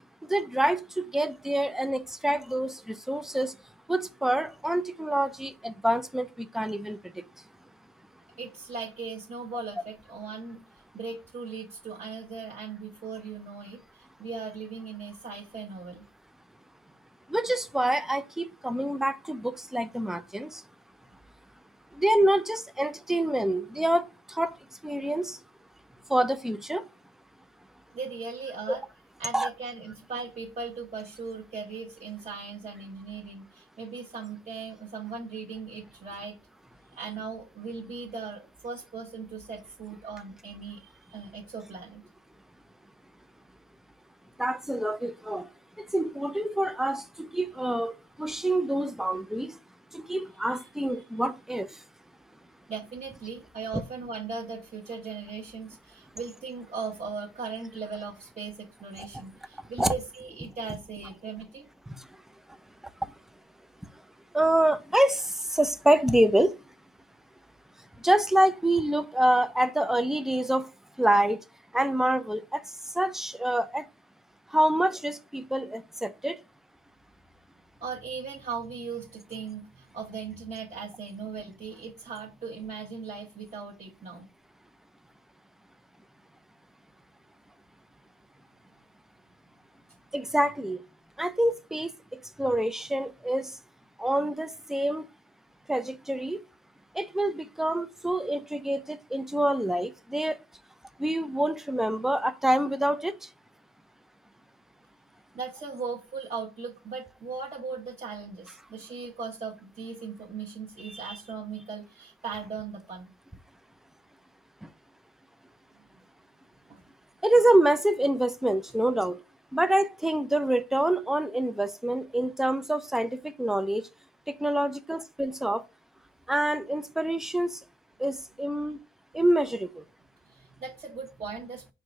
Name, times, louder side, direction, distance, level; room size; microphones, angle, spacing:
voice 1, 0.2-3.5 3.9-7.2 17.3-20.6 21.9-24.6 24.8-25.4 26.1-26.8 28.7-28.8 29.3-29.5 44.4-45.5 45.8-49.6 49.9-51.8 59.0-59.1 59.8-59.9 62.0-62.1 63.0-63.1 64.3-66.5 68.0-70.7 71.0-71.4 71.7-72.6 72.9-73.9 74.5-76.4 90.1-90.8 91.2-93.5 94.0-95.1 95.7-96.4 96.9-100.4 101.0-103.3 110.8-111.2 114.6-114.7 117.2-119.2 119.5-123.8 124.3-125.7 126.3-127.6 128.0-128.8 129.1-129.8, right 1 dB, ahead, 0.4 m, -26 dB
voice 2, 8.4-10.6 10.9-16.0 27.9-28.8 29.2-36.4 36.9-42.0 50.5-50.7 52.7-61.7 77.8-84.3 105.3-113.1 116.7-116.8 129.1-129.2 130.3-131.7, right 5 dB, 35° right, 1.1 m, -38 dB
4.6 x 2.3 x 4.0 m
cardioid pair, 90°, 20 cm